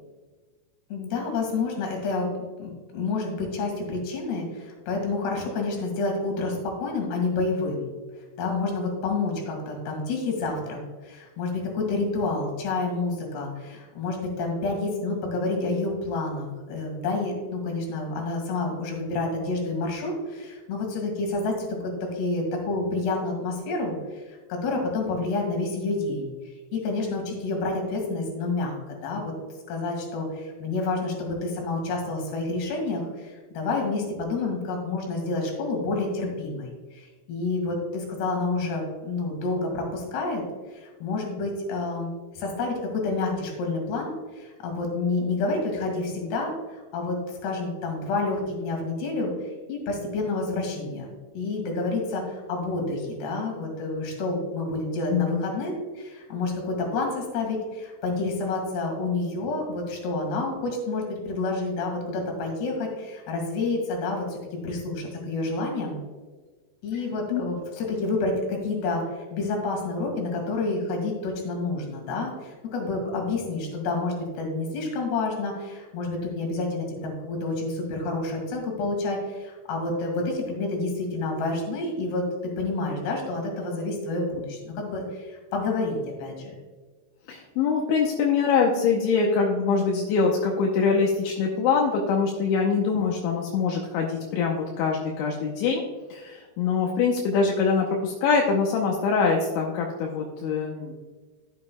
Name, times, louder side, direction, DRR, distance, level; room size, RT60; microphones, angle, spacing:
voice 1, 0.9-7.9 8.4-26.3 26.7-29.3 29.7-40.4 40.7-49.3 49.7-51.1 51.3-66.0 66.8-82.3 82.6-86.5, left 3 dB, 60° left, 1 dB, 3.7 m, -29 dB
voice 2, 55.1-55.4 67.3-67.4 87.3-95.8 96.1-100.9, left 5 dB, 80° left, 0 dB, 3.0 m, -24 dB
14.0 x 7.5 x 2.3 m, 1.4 s
omnidirectional pair, 5.8 m